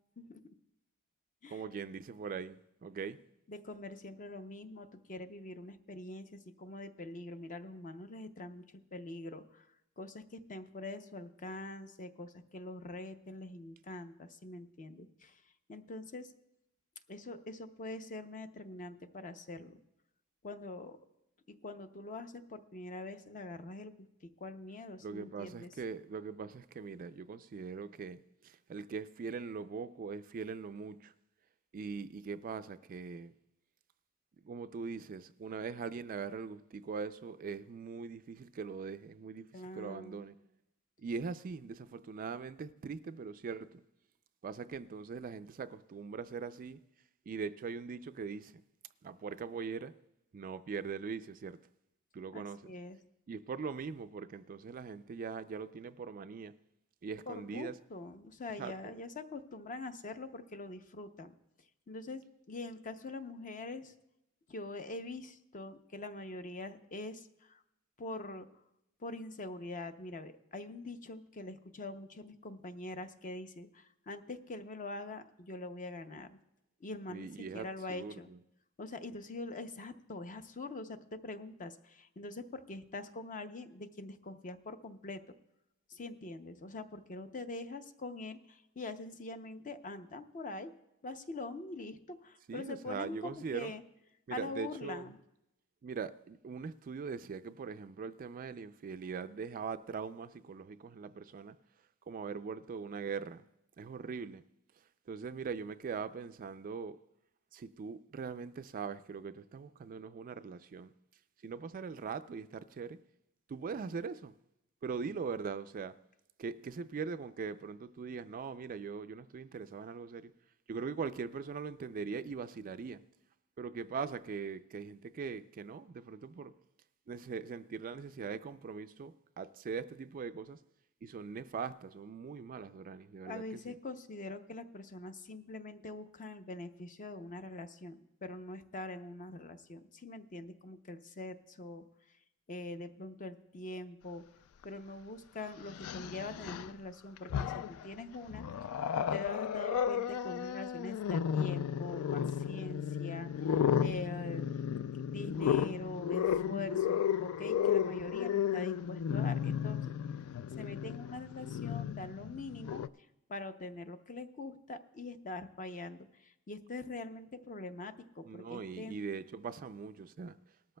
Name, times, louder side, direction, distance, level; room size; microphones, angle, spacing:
voice 1, 1.5-3.2 25.0-31.1 31.7-33.3 34.4-40.3 41.0-43.8 44.4-46.8 47.3-48.6 49.0-49.9 50.3-51.6 52.1-52.6 53.3-56.5 57.0-57.7 58.6-58.7 77.1-78.4 92.5-93.7 94.3-95.1 95.8-101.6 102.1-103.5 103.8-104.4 105.1-107.0 107.5-110.9 111.4-113.0 113.5-114.3 114.8-116.0 116.4-120.3 120.7-123.0 123.6-126.5 127.1-130.6 131.0-133.7 168.2-170.4, right 5 dB, 40° right, 0.3 m, -41 dB
voice 2, 3.5-8.6 8.9-9.7 10.0-15.4 15.7-16.3 17.1-19.8 20.4-21.0 21.6-23.9 24.4-25.7 39.5-40.2 52.3-53.0 57.3-61.4 61.9-63.9 64.5-67.6 68.0-68.6 69.0-76.4 76.8-78.3 78.8-85.2 85.9-90.7 91.0-93.8 94.3-95.2 133.2-142.2 142.5-144.2 144.6-148.5 148.9-154.4 155.1-160.0 160.6-169.0, left 2 dB, 35° left, 0.6 m, -44 dB
Growling, 144.6-144.7 145.7-146.7 147.2-147.9 148.3-162.9, left 8 dB, 70° left, 0.3 m, -33 dB
19.0 x 13.0 x 2.2 m
head